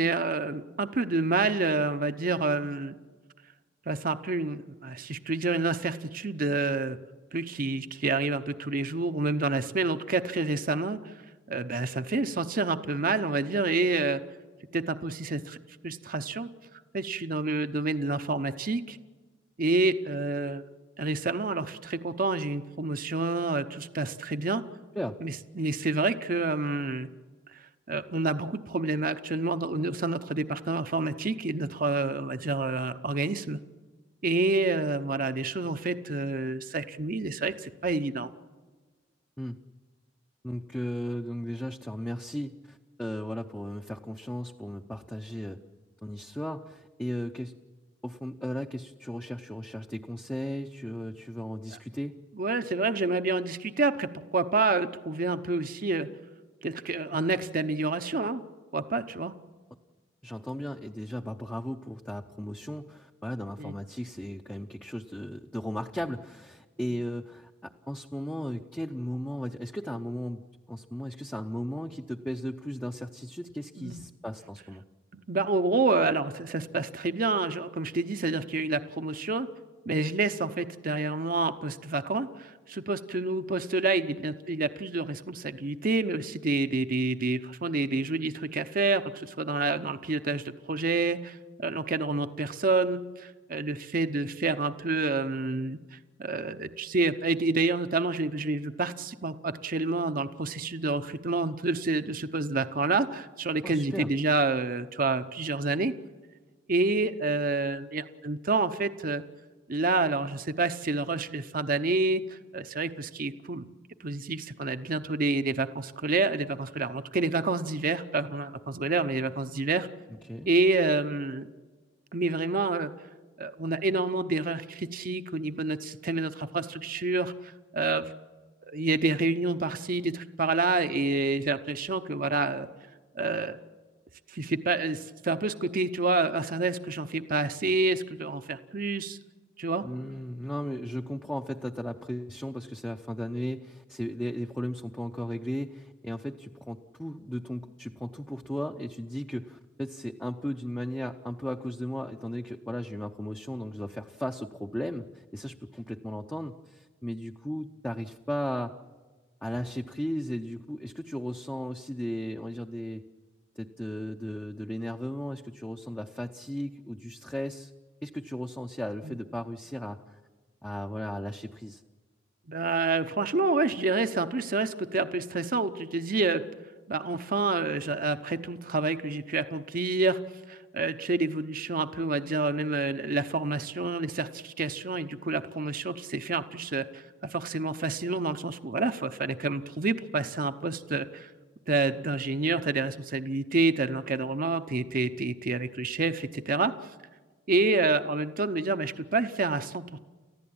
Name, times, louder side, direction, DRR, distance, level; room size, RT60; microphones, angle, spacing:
voice 1, 0.0-3.0 3.9-7.0 7.3-11.1 11.5-14.2 14.7-15.6 15.8-16.5 16.9-19.0 19.6-20.6 21.0-24.6 25.2-27.1 27.5-27.6 27.9-33.6 34.2-38.3 52.4-56.1 56.6-58.4 58.7-59.3 63.6-63.7 73.8-74.0 75.1-79.5 79.9-95.8 96.2-105.9 106.7-109.2 109.7-112.2 112.5-113.7 114.0-119.9 120.5-121.5 122.1-122.9 123.4-128.1 128.7-132.7 133.2-133.6 134.3-139.2 139.6-139.9 169.0-169.2 172.5-176.4 176.9-180.2 180.5-191.3 191.7-196.7 197.5-200.0, right 3 dB, 45° right, 10 dB, 0.8 m, -28 dB
voice 2, 40.4-45.6 46.0-47.5 48.0-52.1 60.2-67.5 67.9-70.4 70.7-74.8 103.6-104.1 120.3-120.5 139.8-158.7 159.4-163.0 163.6-167.7 168.0-170.2 170.6-171.8, equal, 5° left, 2 dB, 0.7 m, -36 dB
29.5 x 15.0 x 8.7 m, 1.3 s
head